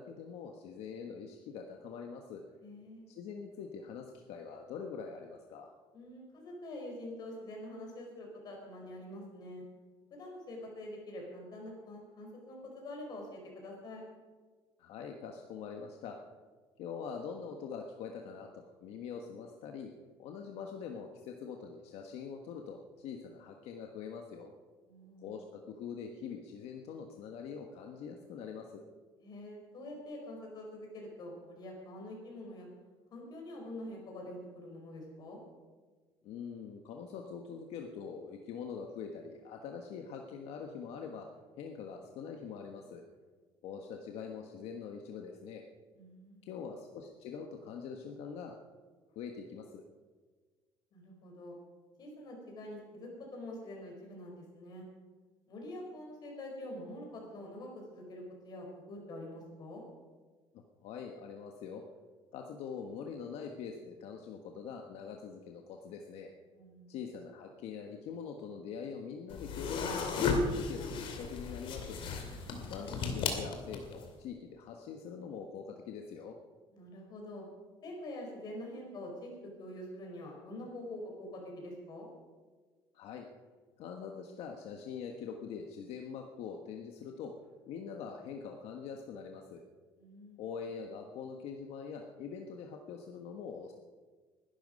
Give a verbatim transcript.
だけでも自然への意識が高まります。えー、自然について話す機会はどれぐらいありますか？うん、家族や友人と自然の話をすることはたまにありますね。普段の生活でできる簡単な観観察のコツがあれば教えてください。はい、かしこまりました。今日はどんな音が聞こえたかなと耳を澄ませたり、同じ場所でも季節ごとに写真を撮ると小さな発見が増えますよ。こうした工夫で日々自然とのつながりを感じやすくなります。へえ、そうやって観察を続けると森や川の生き物や環境にはどんな変化が出てくるものですか？うーん、観察を続けると生き物が増えたり、新しい発見がある日もあれば変化が少ない日もあります。こうした違いも自然の一部ですね。うん、今日は少し違うと感じる瞬間が増えていきます。なるほど。小さな違いに気づくことも自然の一部なんですね。森や川の生態系を守る活動を長く続けるコツや工夫ってありますか？あはい、ありますよ。活動を無理のないペースで楽しむことが長続きのコツですね。うん、小さな発見や生き物との出会いをみんなで共有するきっかけになります。観察力や成果を地域で発信するのも効果的ですよ。なるほど。成果や自然の変化を地域と共有するにはどんな方法が効果的ですか？はい。観察した写真や記録で自然マップを展示すると、みんなが変化を感じやすくなります。うん、応援や学校の掲示板やイベントで発表するのも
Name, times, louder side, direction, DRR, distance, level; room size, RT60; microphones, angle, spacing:
voice 1, 0.0-2.4 3.1-5.7 14.8-16.2 16.8-19.9 20.2-24.5 25.2-28.8 36.2-41.3 41.6-43.0 43.6-45.6 46.4-48.6 49.1-49.8 60.5-61.8 62.3-66.3 66.9-72.0 72.7-76.4 82.9-83.3 83.8-87.3 87.7-89.6 90.4-93.7, left 6 dB, 75° left, 3 dB, 1.4 m, -44 dB
voice 2, 2.6-3.0 5.9-9.6 10.1-14.0 24.9-25.3 29.2-32.7 33.1-35.4 45.9-46.4 50.9-51.5 52.0-54.9 55.5-59.8 66.5-67.0 76.7-77.5 77.8-82.1 90.0-90.4, left 1 dB, 40° left, 0 dB, 5.0 m, -46 dB
sound 1, 69.3-74.1, left 4 dB, 55° left, 2.5 m, -35 dB
20.5 x 12.0 x 5.3 m, 1.4 s
cardioid pair, 175°, 10 cm